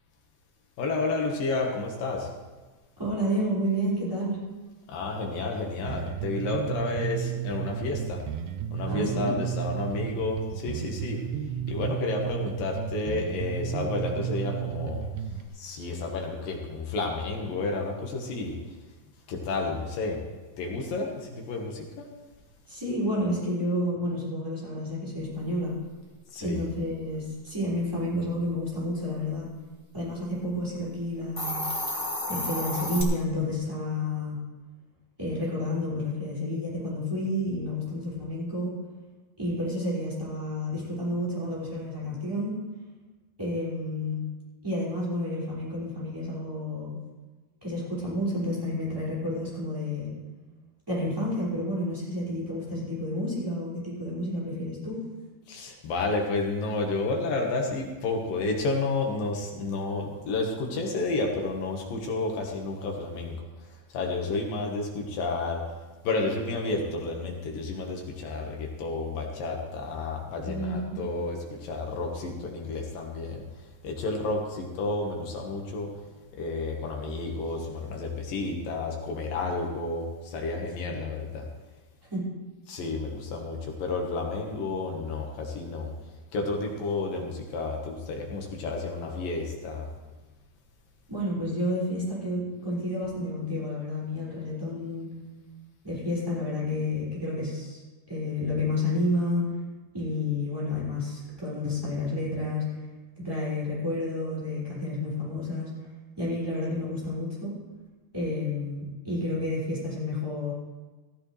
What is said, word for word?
Hola, hola Lucía, ¿cómo estás? Hola Diego, muy bien, ¿qué tal? Ah, genial, genial. Te vi la otra vez en una fiesta, una Ah, fiesta donde sí. estaba un amigo. Sí, sí, sí. Y bueno, quería preguntarte, eh, ¿estabas bailando ese día como, sí, estabas bailando que como un flamenco, era una cosa así? ¿Qué tal? No sé, ¿te gusta ese tipo de música? Sí, bueno, es que yo, bueno, supongo que lo sabrás ya que soy española. Sí. Entonces, sí, a mí el flamenco es algo que me gusta mucho, la verdad. Además, hace poco ha sido aquí la, la Feria de Sevilla, entonces estaba eh, recordando pues, la Feria de Sevilla de cuando fui y me gusta mucho el flamenco. Y por eso ese día estaba disfrutando mucho cuando pusieron esa canción. Em, y además, bueno, yo el flamenco en mi familia es algo que se escucha mucho, entonces también me trae recuerdos como de de la infancia, pero bueno, no sé si a ti te gusta ese tipo de música o qué tipo de música prefieres tú. Vale, pues no, yo la verdad sí poco. De hecho, no, no, no, lo escuché ese día, pero no escucho casi nunca flamenco. O sea, yo soy más de escuchar, pero yo soy muy abierto realmente. Yo soy más de escuchar reggaetón, bachata, Mm, vallenato, escuchar rockcito en inglés también. De hecho, el rockcito me gusta mucho eh, con amigos, tomar unas cervecitas, comer algo. Estaría genial, la verdad. Sí, me gusta mucho, pero el flamenco no, casi no. ¿Qué otro tipo de música te gustaría como escuchar así en una fiesta? Bueno, pues yo de fiesta que coincido bastante contigo, la verdad. A mí el reggaetón de fiesta, la verdad que, que creo que es eh, lo que más anima y bueno, además todo el mundo sabe las letras, te trae recuerdos de canciones muy famosas y a mí la verdad que me gusta mucho eh, y creo que de fiesta es el mejor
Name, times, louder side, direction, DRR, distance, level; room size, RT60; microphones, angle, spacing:
voice 1, 0.8-2.3 4.9-8.2 8.7-11.2 11.7-15.1 15.5-18.5 19.3-20.2 20.6-22.1 26.3-26.6 55.5-63.4 63.9-65.6 66.0-73.4 73.8-75.9 76.4-81.5 82.7-85.9 86.3-89.9, left 3 dB, 65° left, 1 dB, 3.0 m, -31 dB
voice 2, 3.0-4.4 8.9-9.3 22.7-25.7 26.4-29.5 29.9-31.6 32.3-34.3 35.2-38.7 39.4-42.6 43.4-44.2 44.6-47.0 47.6-50.2 50.9-55.0 70.4-71.0 80.8-81.0 82.1-82.3 91.1-95.1 95.8-97.8 98.1-99.5 99.9-102.6 103.2-105.7 106.2-107.5 108.1-110.5, left 1 dB, 5° right, -8 dB, 5.3 m, -30 dB
Bass guitar, 5.9-15.5, right 9 dB, 85° right, 1.8 m, -33 dB
Hiss, 31.2-33.0, left 1 dB, 20° left, 0.7 m, -31 dB
16.0 x 15.0 x 3.4 m, 1.3 s
omnidirectional pair, 4.8 m